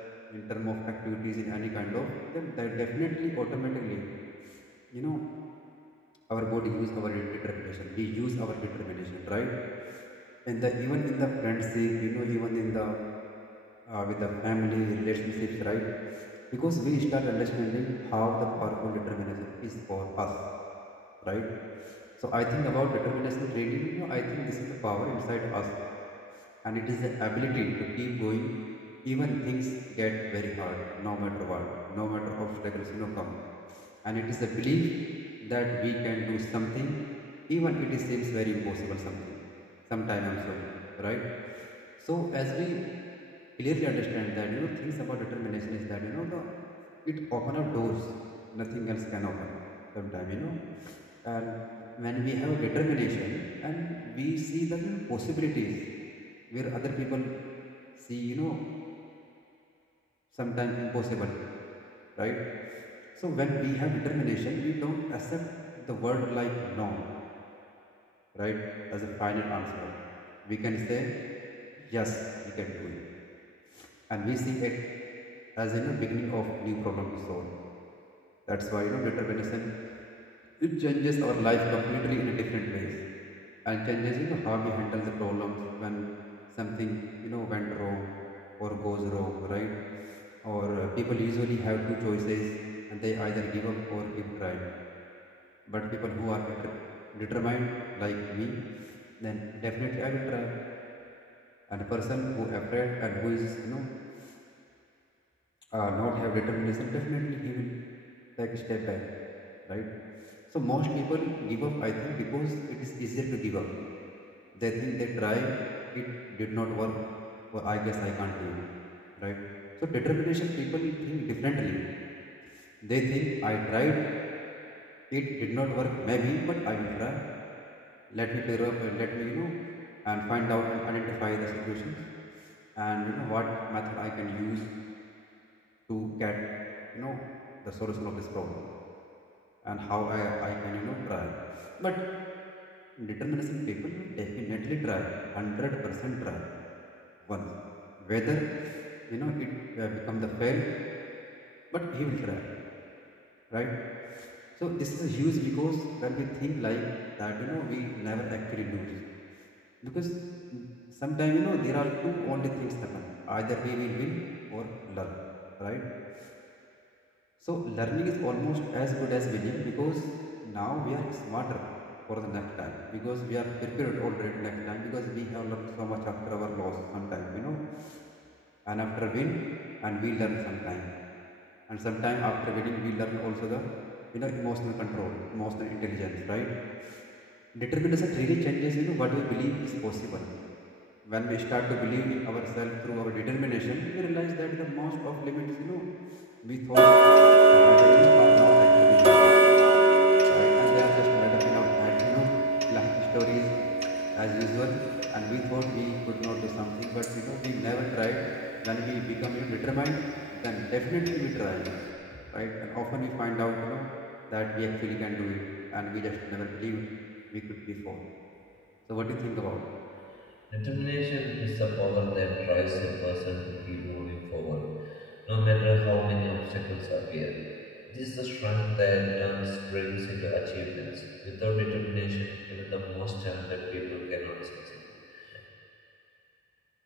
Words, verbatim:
in terms of activities in any kind of, then that definitely automatically, you know, our body use our determination. We use our determination, right? And the, even in the friendship, you know, even in the uh, with the family relationships, right? Because we start understanding how the powerful determination is for us, right? So I think about determination really, you know, I think this is the power inside us, and it is the ability to keep going even things get very hard, no matter what, no matter obstacles, you know, come. And it is a belief that we can do something even it is seems very impossible something sometime also, right? So as we clearly understand that, you know, things about determination is that, you know, the it open up doors nothing else can open sometime, you know. And when we have determination and we see the, you know, possibilities where other people see, you know, sometimes impossible, right? So when we have determination, we don't accept the word like no, right, as a final answer. We can say yes, we can do it, and we see it as in the beginning of new problem to solve. That's why, you know, determination, it changes our life completely in a different ways, and changes, you know, how we handle the problems when something, you know, went wrong or goes wrong, right? Or uh, people usually have two choices and they either give up or keep trying. But people who are deter- determined like me, then definitely I will try. And a person who afraid and who is, you know, uh, not have determination, definitely he will take a step back, right? So most people give up, I think, because it is easier to give up. They think they try, it did not work, or I guess I can't do it, right? So determination people think differently. They think I tried, it did not work, maybe, but I will try. Let me figure out, let me, you know, and find out and identify the situations, and, you know, what method I can use to get, you know, the solution of this problem, and how I, I can, you know, try. But determination people will definitely try, one hundred percent try once, whether, you know, it uh, become the fail, but he will try, right? So this is huge, because when we think like that, you know, we never actually lose, because sometimes, you know, there are two only things happen: either we will win or learn, right? So learning is almost as good as winning, because now we are smarter for the next time, because we are prepared already next time, because we have learned so much after our loss sometime, you know, and after win, and we learn sometime, and sometime after winning we learn also the, you know, emotional control, emotional intelligence, right? Determination really changes, you know, what we believe is possible. When we start to believe in ourselves through our determination, we realize that the most of limits, you know, we thought are not actually there, right? And they are just made up in our head, you know, like stories as usual. And we thought we could not do something, but, you know, we never tried. When we become, you know, determined, then definitely we try, right? And often we find out, you know, that we actually can do it, and we just never believed we could before. So what do you think about it? Determination is the power that drives a person to keep moving forward, no matter how many obstacles appear. It is the strength that turns dreams into achievements. Without determination, even the most talented people cannot succeed.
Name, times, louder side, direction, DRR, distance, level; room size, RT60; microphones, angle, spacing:
voice 1, 0.3-4.1 4.9-5.2 6.3-9.5 10.5-13.0 13.9-15.8 16.2-16.3 16.5-20.4 21.2-21.4 21.9-25.7 26.6-28.6 29.0-33.4 34.0-34.9 35.4-37.0 37.5-39.4 39.9-40.7 41.0-41.2 42.0-42.8 43.6-46.4 47.1-48.1 48.5-49.5 49.9-50.6 50.8-51.0 51.2-51.6 52.0-55.7 56.5-57.3 58.1-58.6 60.4-61.3 62.2-62.4 63.2-65.4 65.8-67.0 68.3-68.6 68.9-69.9 70.4-71.1 71.9-73.0 73.7-74.7 75.6-77.5 78.5-79.7 80.6-82.9 83.7-86.1 86.6-88.2 88.6-89.7 90.4-92.5 92.9-94.7 95.7-96.7 97.1-98.6 99.2-100.5 101.7-103.9 105.7-107.7 108.4-109.0 109.7-109.8 110.5-113.6 114.5-115.5 115.9-116.9 117.5-118.5 119.2-119.4 119.8-121.8 122.8-124.0 125.1-127.2 128.1-129.5 130.0-132.0 132.8-134.6 135.9-136.4 136.9-137.2 137.6-138.6 139.6-141.3 141.8-141.9 143.0-145.1 145.3-146.4 147.3-147.5 148.0-148.8 149.1-149.5 149.7-150.7 151.7-152.4 153.5-153.7 154.2-154.3 154.6-156.8 157.2-158.9 159.8-160.2 160.5-160.7 161.0-164.2 164.5-165.2 165.6-165.8 167.4-170.1 170.4-171.6 172.1-178.0 178.7-179.4 179.8-180.9 181.7-183.7 184.1-186.5 186.8-187.0 187.5-190.3 191.0-195.8 196.4-196.9 197.5-199.3 200.3-202.3 202.7-203.5 204.1-204.8 205.1-208.3 208.6-210.0 210.3-211.8 212.3-213.9 214.3-215.4 215.7-216.8 217.3-218.0 218.9-219.6, equal, 25° left, -3 dB, 1.9 m, -31 dB
Tick-tock, 196.7-207.6 208.0-208.1 208.6-208.7 209.2-209.3 209.9-210.0 210.4-210.5 211.1-211.2 211.7-211.8, right 2 dB, 30° right, 1.0 m, -20 dB
voice 2, 220.5-227.4 227.9-234.8 235.1-235.5, left 1 dB, 45° left, -3 dB, 2.7 m, -30 dB
23.0 x 22.5 x 2.3 m, 2.8 s
head